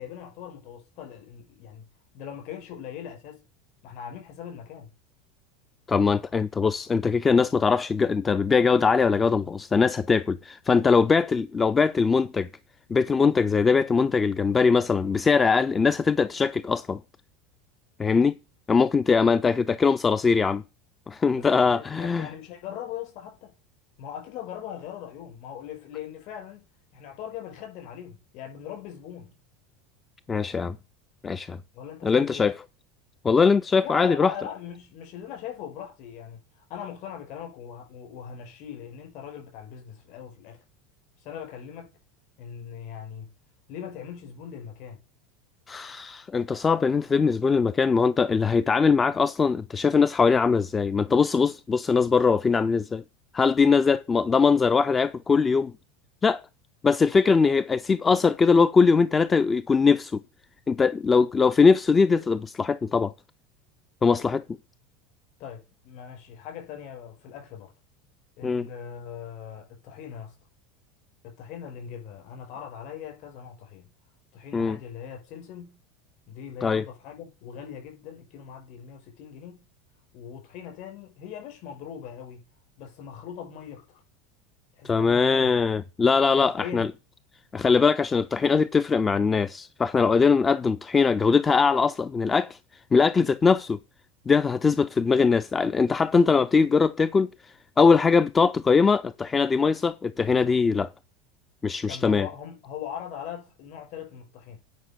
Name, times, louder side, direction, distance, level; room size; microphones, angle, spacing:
voice 1, 0.0-1.9 2.1-3.4 3.8-4.9 21.3-23.5 24.0-26.6 26.9-29.3 31.7-32.4 33.8-40.6 41.2-41.9 42.4-43.3 43.7-45.0 65.4-67.7 68.4-70.3 71.2-73.9 74.3-75.8 76.3-79.6 80.1-82.4 82.8-84.0 84.7-85.5 86.3-86.9 101.9-104.6, left 9 dB, 50° left, 5.2 m, -40 dB
voice 2, 5.9-12.5 12.9-17.0 18.0-18.3 18.7-20.6 21.1-22.3 30.3-30.8 31.2-31.6 32.0-32.5 33.2-34.3 45.7-53.0 53.3-55.7 56.2-56.4 56.8-60.2 60.7-63.1 64.0-64.4 68.4-68.7 74.5-74.8 76.6-76.8 84.8-86.9 87.5-92.6 92.9-93.8 94.3-100.9 101.6-102.3, left 5 dB, 20° left, 0.4 m, -21 dB
9.2 x 5.6 x 6.7 m
figure-of-eight pair, 75°, 0 cm